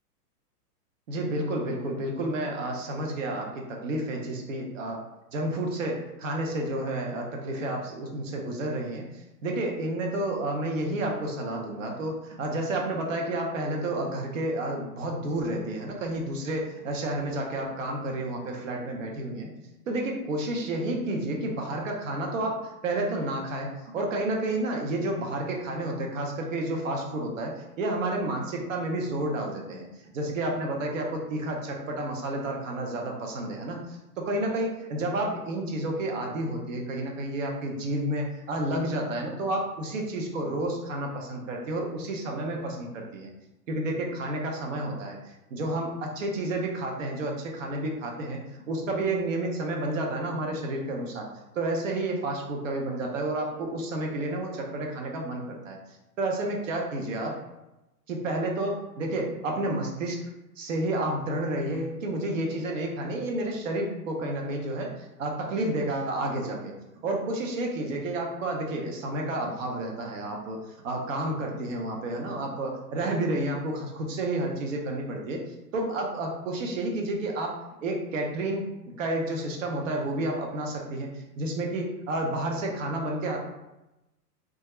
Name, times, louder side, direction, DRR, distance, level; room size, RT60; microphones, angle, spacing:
voice 1, 1.1-5.0 5.3-19.5 19.9-29.9 30.1-43.3 43.7-45.2 45.5-51.3 51.6-55.8 56.2-57.4 58.1-60.2 60.6-66.7 67.0-70.6 70.8-75.4 75.7-78.7 79.0-81.1 81.4-83.4, right 1 dB, 55° right, 1 dB, 0.6 m, -30 dB
2.3 x 2.0 x 2.9 m, 0.97 s
hypercardioid pair, 175°, 49 cm